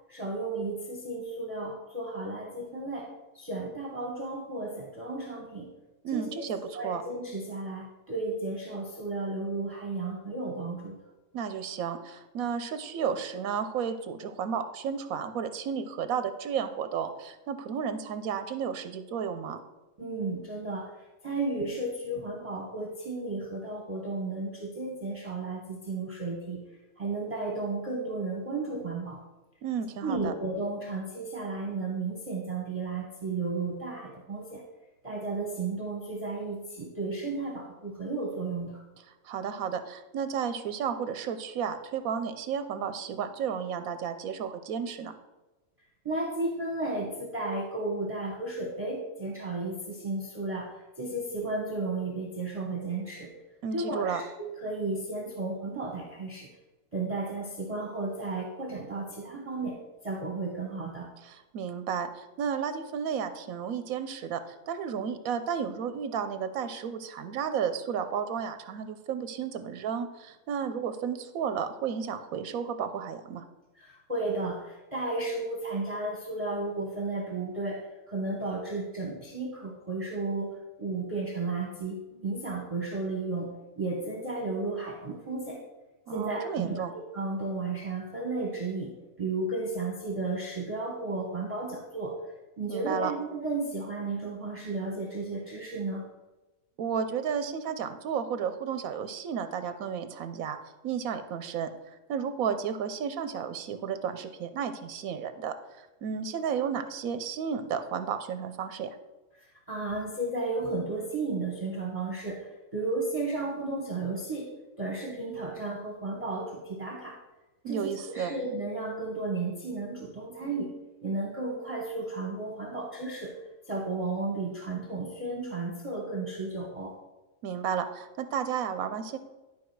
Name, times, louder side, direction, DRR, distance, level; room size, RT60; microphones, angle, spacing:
voice 1, 0.1-5.7 6.1-11.0 20.0-26.6 27.0-29.2 30.0-34.6 35.0-38.8 46.0-53.3 53.7-56.5 56.9-59.8 60.0-61.1 73.7-83.5 83.8-85.6 86.1-86.8 87.1-88.9 89.2-92.2 92.6-96.1 109.3-114.5 114.8-117.2 117.7-120.7 121.0-123.4 123.7-127.0, right 3 dB, 25° right, -1 dB, 1.1 m, -33 dB
voice 2, 6.0-7.0 11.3-19.6 29.6-30.3 39.2-45.1 53.6-54.2 61.2-73.4 86.1-86.9 92.7-93.1 96.8-100.6 100.8-109.0 117.6-118.3 127.4-129.2, right 7 dB, 90° right, 10 dB, 1.1 m, -33 dB
11.5 x 5.1 x 4.6 m, 1.1 s
omnidirectional pair, 1.4 m